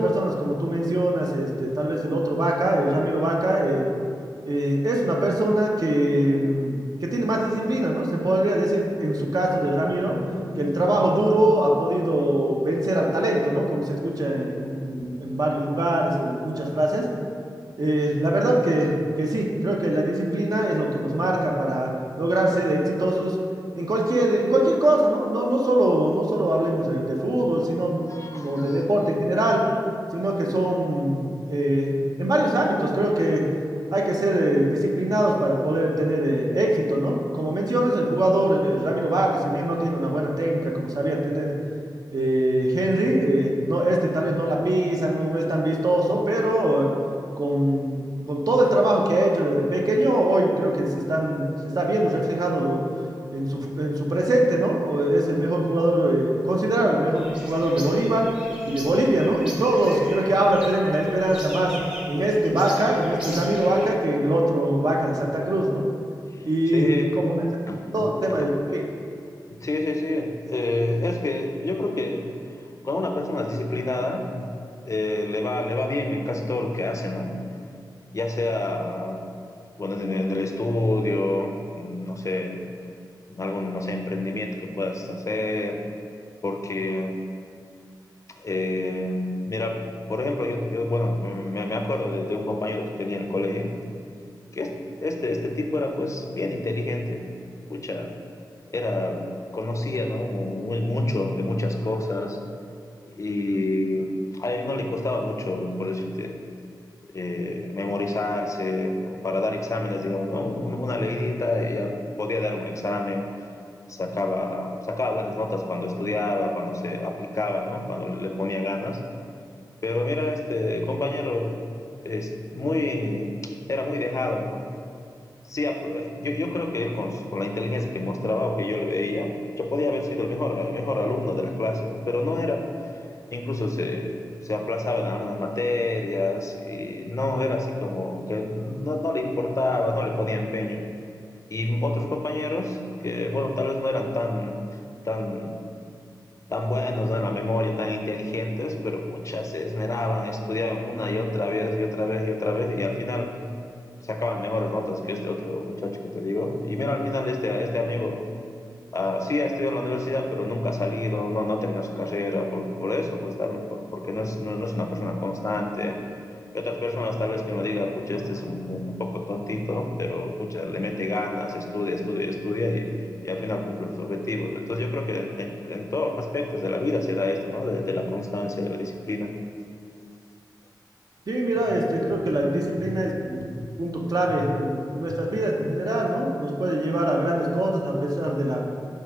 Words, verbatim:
Personas, como tú mencionas, este, tal vez el otro Vaca, el Ramiro Vaca, eh, eh, es una persona que, que tiene más disciplina, ¿no? Se podría decir, en su caso de Ramiro, que el trabajo duro ha podido vencer al talento, ¿no? Como se escucha en, en varios lugares, en muchas frases. Eh, la verdad que, que sí, creo que la disciplina es lo que nos marca para lograr ser exitosos en cualquier, en cualquier cosa, ¿no? No, no, solo, no solo hablemos de, de fútbol, sino de deporte en general, sino que son eh, en varios ámbitos. Creo que hay que ser eh, disciplinados para poder tener eh, éxito, ¿no? Como mencionas, el jugador el Ramiro Vaca, si bien no tiene una buena técnica como sabía tener eh, Henry, eh, no, este tal vez no la pisa, no, no es tan vistoso, pero con, con todo el trabajo que ha hecho desde pequeño, hoy creo que se, están, se está viendo reflejado en su, en su presente, ¿no? Es el mejor jugador, eh, considerado el mejor jugador de Bolívar y de Bolivia, ¿no? Y todos creo que ahora tenemos la esperanza más en este Vaca, en este Ramiro Vaca, que en el otro Vaca de Santa Cruz, ¿no? Y sí, como todo el tema de... Sí, sí, sí. Eh, es que yo creo que con una persona disciplinada eh, le, va, le va bien en casi todo lo que hace, ¿no? Ya sea, bueno, desde el estudio, no sé, algún, no sé, emprendimiento que puedas hacer, porque, eh, mira, por ejemplo, yo, yo bueno, me, me acuerdo de, de un compañero que tenía en el colegio, que este, este tipo era pues bien inteligente, escucha, era, conocía, ¿no? Muy mucho de muchas cosas, y a él no le costaba mucho, por decirte, eh, memorizarse para dar exámenes, digamos, ¿no? Una leidita y ya podía dar un examen, sacaba, sacaba buenas notas cuando estudiaba, cuando se aplicaba, ¿no? Cuando le ponía ganas. Pero mira, este compañero es muy, era muy dejado, ¿no? Sí, yo, yo creo que él con, con la inteligencia que mostraba o que yo le veía, yo podía haber sido el mejor, el mejor alumno de la clase, pero no era. Incluso se, se aplazaba en algunas materias y no era así como que no, no le importaba, no le ponía empeño. Y otros compañeros que, bueno, tal vez no eran tan, tan, tan buenos, ¿no? En la memoria, tan inteligentes, pero muchas se esmeraban, estudiaban una y otra vez y otra vez y otra vez, y al final sacaban mejores notas que este otro muchacho que te digo. Y mira, al final este, este amigo uh, sí ha estudiado en la universidad, pero nunca ha salido, no, no terminó su carrera por, por eso, pues, por, porque no es, no, no es una persona constante. Y otras personas tal vez que me digan, pucha, este es un, un poco tontito, pero pucha, le mete ganas, estudia, estudia, estudia y, y al final cumple sus objetivos. Entonces yo creo que en, en todos los aspectos de la vida se da esto, ¿no? De, de la constancia, de la disciplina. Sí, mira, este, creo que la disciplina es un punto clave en nuestras vidas en general, ¿no? Nos puede llevar a grandes cosas a pesar de la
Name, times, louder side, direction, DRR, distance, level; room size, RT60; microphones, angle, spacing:
voice 1, 0.0-3.8 4.5-10.2 10.6-17.1 17.8-21.9 22.2-23.4 23.8-29.6 30.1-31.9 32.2-33.4 33.9-41.5 42.1-46.9 47.4-48.0 48.3-52.8 53.3-58.3 58.6-61.8 62.1-65.8 66.5-67.4 67.9-68.8 181.3-183.4 183.8-188.6, right 1 dB, 50° right, 0 dB, 0.7 m, -23 dB
voice 2, 9.9-11.0 28.1-28.9 66.3-67.1 67.7-68.6 69.5-72.3 72.8-74.5 74.9-77.4 78.1-79.2 79.8-82.7 83.3-85.8 86.4-87.2 88.3-89.8 90.1-93.9 94.5-97.3 97.7-98.2 98.7-102.4 103.1-106.4 107.1-113.3 113.9-119.0 119.8-121.5 122.0-123.3 123.7-124.6 125.4-132.7 133.3-134.2 134.4-140.8 141.5-144.8 145.0-145.6 146.5-153.4 154.0-158.2 158.9-166.0 166.5-173.0 173.2-179.3 181.5-181.6 182.0-182.9 183.4-183.5 184.3-184.4 185.1-185.2, left 2 dB, 40° left, 3 dB, 0.5 m, -28 dB
sound 1, 57.1-63.9, equal, 15° right, 0.8 m, -39 dB
5.5 x 3.5 x 4.9 m, 2.3 s
wide cardioid pair, 110°, 8 cm